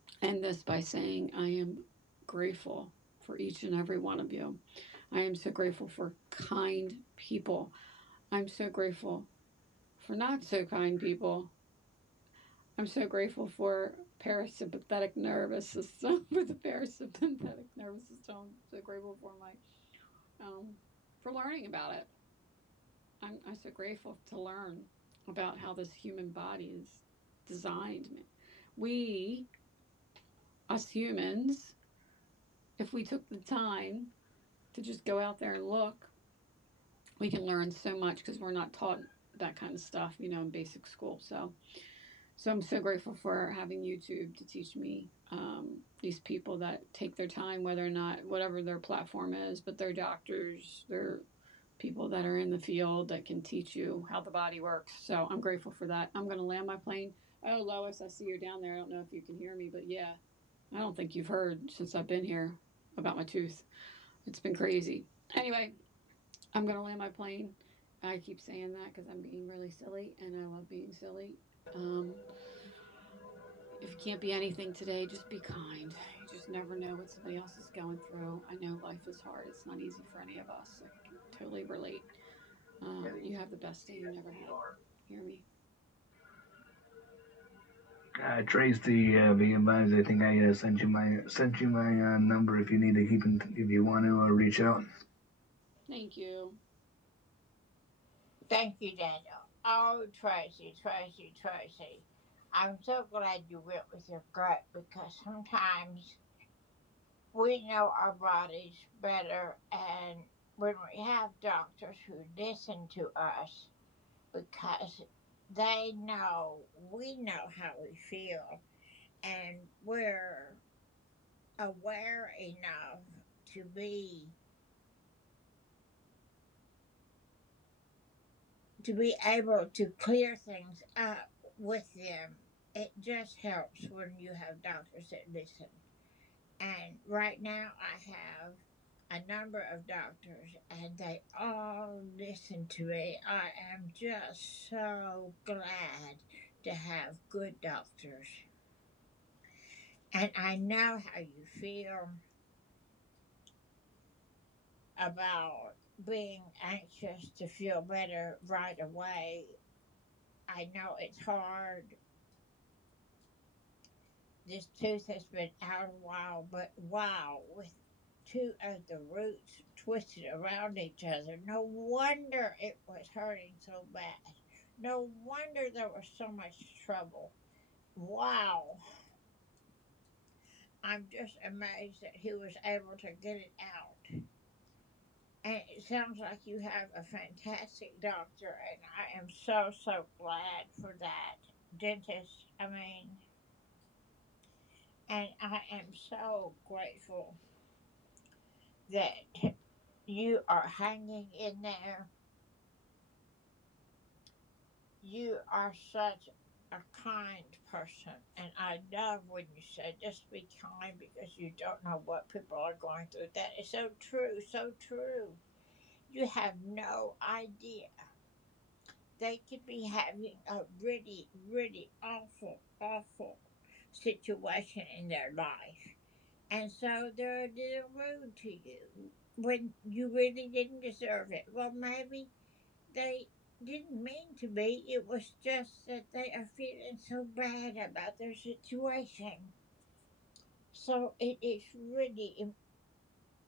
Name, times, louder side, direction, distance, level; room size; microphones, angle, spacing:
voice 1, 0.2-1.8 2.3-2.9 3.2-9.2 10.0-11.5 12.3-19.6 20.0-20.1 20.4-20.8 21.2-22.0 23.2-24.9 25.3-26.9 27.5-29.4 30.7-31.7 32.8-34.1 34.7-36.1 37.2-39.1 39.3-57.1 57.4-60.2 60.7-62.6 62.9-64.1 64.4-65.0 65.3-65.8 66.5-67.5 68.0-71.4 71.7-73.1 73.8-80.9 81.3-82.5 82.8-84.6 85.1-85.4 95.9-96.6, right 3 dB, 30° right, 0.7 m, -39 dB
voice 2, 73.2-74.1 76.4-76.5 78.0-78.2 83.0-83.3 83.9-84.1 84.5-84.7 88.1-94.9, equal, 60° left, 0.8 m, -29 dB
voice 3, 98.5-102.0 102.5-106.1 107.3-110.3 110.6-113.7 114.3-115.0 115.5-120.6 121.6-123.1 123.5-124.3 128.8-131.3 131.6-132.4 132.7-135.7 136.6-138.6 139.1-148.4 149.5-152.2 155.0-155.7 156.0-159.6 160.5-161.9 164.5-167.7 168.3-174.2 174.5-177.3 178.0-179.1 180.5-184.2 185.4-191.3 191.8-193.2 195.1-197.4 198.9-199.5 200.1-202.1 205.0-206.3 206.7-215.4 216.1-218.1 219.2-223.3 223.7-225.9 226.5-229.1 229.4-232.3 232.9-233.3 233.6-239.5 240.7-242.5, left 2 dB, 30° left, 0.5 m, -39 dB
2.6 x 2.1 x 3.2 m
head